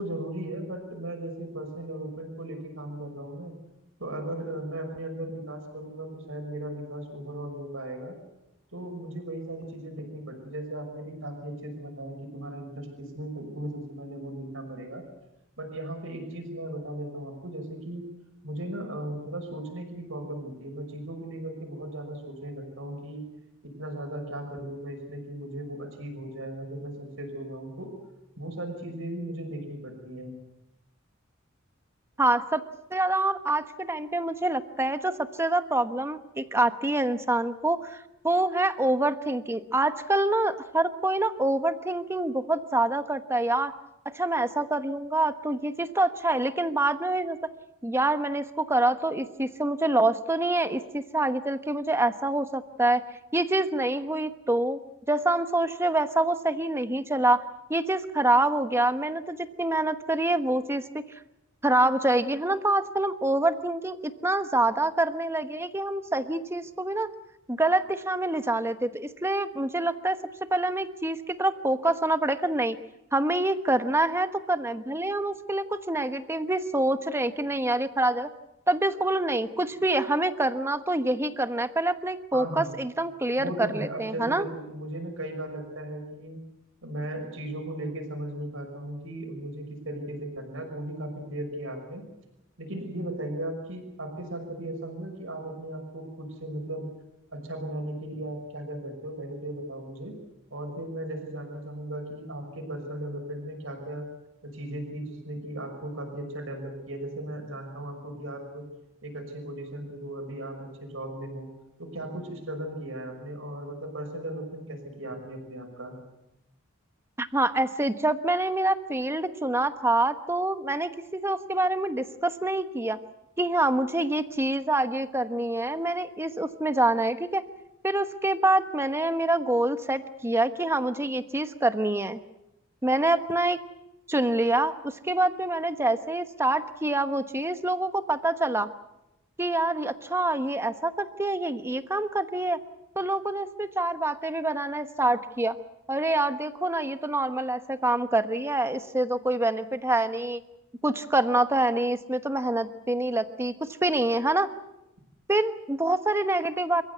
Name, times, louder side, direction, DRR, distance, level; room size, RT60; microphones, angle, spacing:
voice 1, 0.0-3.5 4.0-8.2 8.7-15.0 15.6-18.1 18.4-23.2 23.8-27.9 28.4-30.3 82.3-82.7 83.4-86.4 86.8-92.0 92.6-96.9 97.3-100.1 100.5-104.1 104.4-108.6 109.0-111.5 111.8-115.9, right 1 dB, 75° right, 4 dB, 5.9 m, -37 dB
voice 2, 32.2-32.6 32.9-43.7 44.0-47.5 47.8-53.0 53.3-54.8 55.1-57.4 57.7-61.0 61.6-64.0 64.2-67.1 67.5-70.2 70.5-72.8 73.1-78.3 78.7-84.5 117.2-123.0 123.4-127.4 127.8-132.2 132.8-133.6 134.1-138.7 139.4-142.6 143.0-145.6 145.9-150.4 150.8-154.5 155.3-156.8, right 2 dB, 10° right, 10 dB, 1.1 m, -26 dB
28.5 x 15.5 x 9.4 m, 0.92 s
head